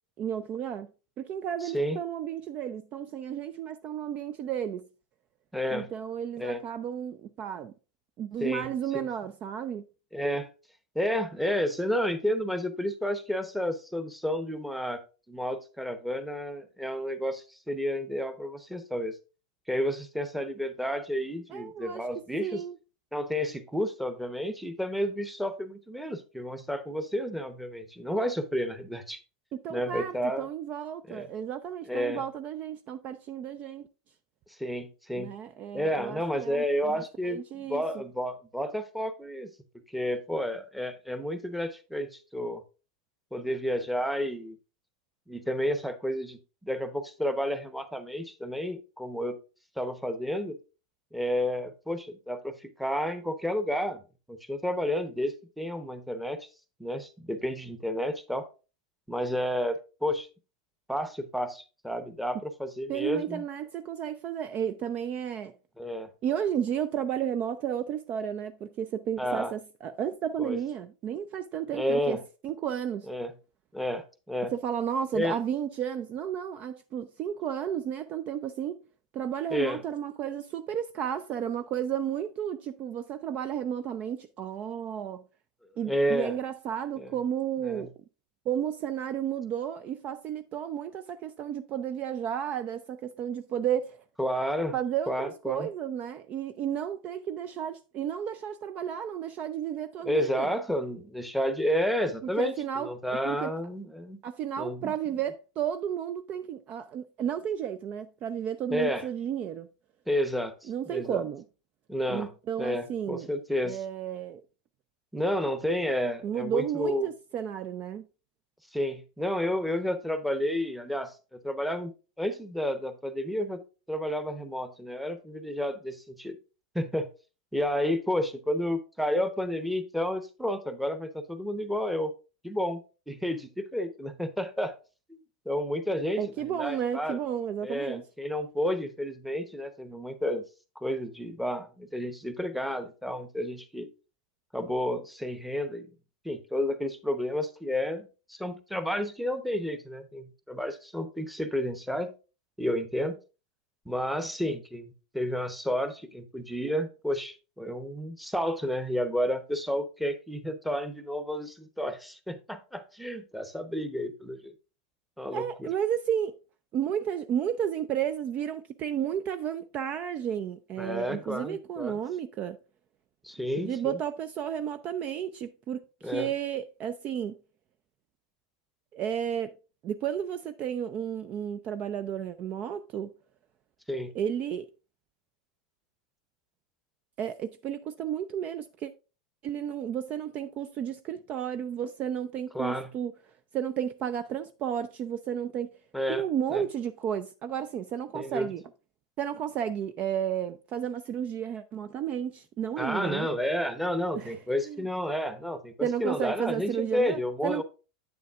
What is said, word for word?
em outro lugar? Porque em casa eles Sim. estão no ambiente deles, estão sem a gente, mas estão no ambiente deles. É, então eles é. acabam, pá, dos sim, males o sim. menor, sabe? É, é, é, você não, eu entendo, mas é por isso que eu acho que essa solução de uma, uma autocaravana é um negócio que seria ideal para vocês, talvez. Porque aí vocês têm essa liberdade aí de é, levar os bichos, sim. não tem esse custo, obviamente, e também os bichos sofrem muito menos, porque vão estar com vocês, né, obviamente. Não vai sofrer, na realidade. Então, né? perto, estar... estão em volta, é. exatamente, estão é. em volta da gente, estão pertinho da gente. Sim, sim. Né? É, é não, mas é, eu acho que bota, bota foco nisso, porque, pô, é, é muito gratificante tu poder viajar e, e também essa coisa de, daqui a pouco você trabalha remotamente também, como eu estava fazendo, é, poxa, dá para ficar em qualquer lugar, continua trabalhando, desde que tenha uma internet, né, depende de internet e tal, mas é, poxa, fácil, fácil, sabe? Dá para fazer Tem mesmo. Tem na internet, você consegue fazer. E também é... é... E hoje em dia o trabalho remoto é outra história, né? Porque você pensasse... Ah, antes da pandemia, pois. nem faz tanto tempo, é. aqui, cinco anos. É, é, é. Você fala, nossa, é. há vinte anos. Não, não, há tipo cinco anos, nem é tanto tempo assim. Trabalho remoto é. era uma coisa super escassa, era uma coisa muito, tipo, você trabalha remotamente, ó... Oh, e, é. e é engraçado é. como... É. como o cenário mudou e facilitou muito essa questão de poder viajar, dessa questão de poder claro, fazer claro, outras claro. coisas, né? E, e não ter que deixar de, e não deixar de trabalhar, não deixar de viver a tua vida. Exato, deixar de... É, exatamente. Porque, afinal, tá... afinal para viver, todo mundo tem que... Não tem jeito, né? Para viver, todo mundo é. precisa de dinheiro. Exato. Não tem exato. como. Não, então, é, assim, com certeza. É... Não, não tem, é, Mudou é muito... muito esse cenário, né? Sim, não, eu, eu já trabalhei, aliás, eu trabalhava, antes da, da pandemia eu já trabalhava remoto, né, eu era privilegiado nesse sentido. E aí, poxa, quando caiu a pandemia, então, eu disse, pronto, agora vai estar todo mundo igual eu, que bom, e dito e feito, né. Então, muita gente... É que bom, verdade, né, claro, que bom, exatamente. É, quem não pôde, infelizmente, né, teve muitas coisas de, bah, muita gente desempregada e tal, muita gente que acabou sem renda, enfim, todos aqueles problemas que é... São trabalhos que não tem jeito, né? Tem trabalhos que são, tem que ser presenciais, e eu entendo. Mas, sim, quem teve uma sorte, quem podia, poxa, foi um salto, né? E agora o pessoal quer que retorne de novo aos escritórios. Tá essa briga aí, pelo jeito. É, mas, assim, muitas, muitas empresas viram que tem muita vantagem, é, é, inclusive claro, econômica, claro. Sim, de sim. botar o pessoal remotamente, porque, é. assim... É, de quando você tem um, um trabalhador remoto, Sim. ele é, é, tipo, ele custa muito menos, porque ele não, você não tem custo de escritório, você não tem claro. custo, você não tem que pagar transporte, você não tem, é, tem um monte é. de coisas. Agora sim, você não consegue, você não consegue é, fazer uma cirurgia remotamente, não é? Ah, não, é, não, não, tem coisa que não é, não, tem coisa que não dá, não, a gente vê, eu moro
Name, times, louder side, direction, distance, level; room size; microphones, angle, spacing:
voice 1, 0.2-0.9 1.2-4.9 5.7-7.7 8.2-9.8 21.5-22.0 22.4-22.7 29.5-33.9 35.1-38.0 62.9-65.5 66.2-73.1 74.5-78.8 79.1-85.2 85.8-87.9 88.5-94.0 94.7-100.5 102.4-102.9 103.3-103.5 104.2-109.7 110.7-111.4 112.1-113.3 113.6-114.4 116.2-118.1 136.2-138.0 165.3-166.3 166.7-172.6 173.6-177.4 178.9-179.5 179.8-183.1 184.1-184.7 187.2-188.9 189.4-193.1 193.5-195.7 196.1-198.6 199.2-203.3 204.2-204.4 204.6-204.8 205.8-207.6, right 9 dB, 35° right, 0.4 m, -32 dB
voice 2, 1.6-2.0 5.5-5.9 6.4-6.6 8.4-9.1 10.1-10.5 10.9-15.0 15.3-19.1 19.7-22.6 23.1-29.2 29.7-30.5 31.1-31.3 31.9-32.2 34.6-35.3 35.7-39.5 39.9-42.6 43.3-44.6 45.3-46.4 46.7-49.4 49.8-50.6 51.1-54.0 54.3-56.5 56.8-58.5 59.1-60.3 60.9-63.4 65.8-66.1 69.2-69.5 70.4-70.6 71.7-72.2 73.1-73.3 73.7-74.5 75.1-75.4 79.5-79.8 85.8-86.3 87.0-87.1 87.6-87.9 94.2-94.8 95.1-95.7 100.0-104.2 104.6-104.9 108.7-109.1 110.1-111.2 111.9-112.3 112.6-113.8 115.1-117.1 118.7-121.9 122.2-123.6 123.9-126.4 126.7-127.1 127.5-132.1 132.4-132.8 133.1-134.7 135.1-135.2 135.5-137.2 137.6-140.4 140.8-143.9 144.5-145.9 146.2-152.1 152.6-153.2 153.9-164.5 165.2-165.7 170.8-172.0 173.2-174.0 176.0-176.3 183.9-184.1 192.5-192.9 195.9-196.2 196.5-196.6 198.1-198.5 202.8-207.6, equal, ahead, 0.9 m, -31 dB
8.4 x 7.0 x 2.4 m
hypercardioid pair, 120°, 4 cm